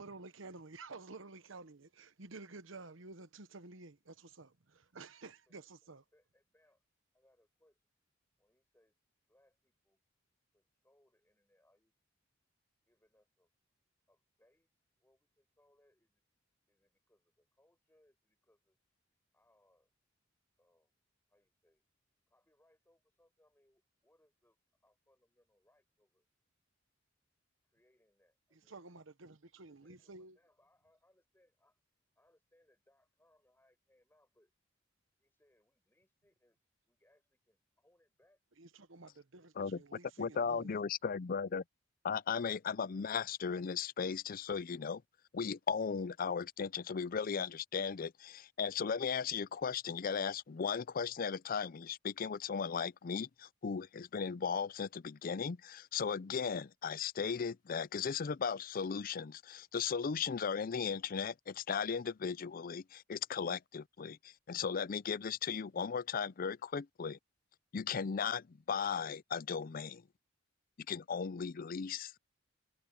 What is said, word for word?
literally counting. I was literally counting it. You did a good job. You was at two seventy-eight. That's what's up. That's what's up. Hey, Bam, I got a question. When you say black people control the internet, are you giving us a, a base where we control that? Is it is it because of the culture? Is it because of our uh, how you say copyrights over something? I mean, what is the our fundamental rights over creating that? He's talking about the difference between leasing. Now, but I, I understand. I, I understand the dot com and how it came out, but he said we leased it and we actually can own it back. He's talking about the difference between with, leasing with and all owning. Due respect, brother, I, I'm a I'm a master in this space. Just so you know, we own our extension, so we really understand it. And so, let me answer your question. You got to ask one question at a time when you're speaking with someone like me who has been involved since the beginning. So again, I stated that because this is about solutions. The solutions are in the internet. It's not individually, it's collectively. And so let me give this to you one more time very quickly. You cannot buy a domain. You can only lease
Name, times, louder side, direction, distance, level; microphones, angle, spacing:
voice 1, 0.0-6.0 28.7-30.4 38.6-40.8, right 3 dB, 75° right, 1.1 m, -52 dB
voice 2, 5.5-6.8 7.1-7.9 8.4-8.9 9.3-10.0 10.5-11.9 12.8-13.5 14.1-16.2 16.7-18.8 19.3-19.9 20.6-21.0 21.3-21.8 22.3-26.3 27.6-29.0 29.6-31.8 32.2-34.5 35.2-36.6 36.9-38.4, left 1 dB, 10° left, 7.6 m, -74 dB
voice 3, 40.2-41.6 42.0-45.0 45.3-67.2 67.7-70.0 70.9-72.2, left 6 dB, 45° left, 0.5 m, -36 dB
head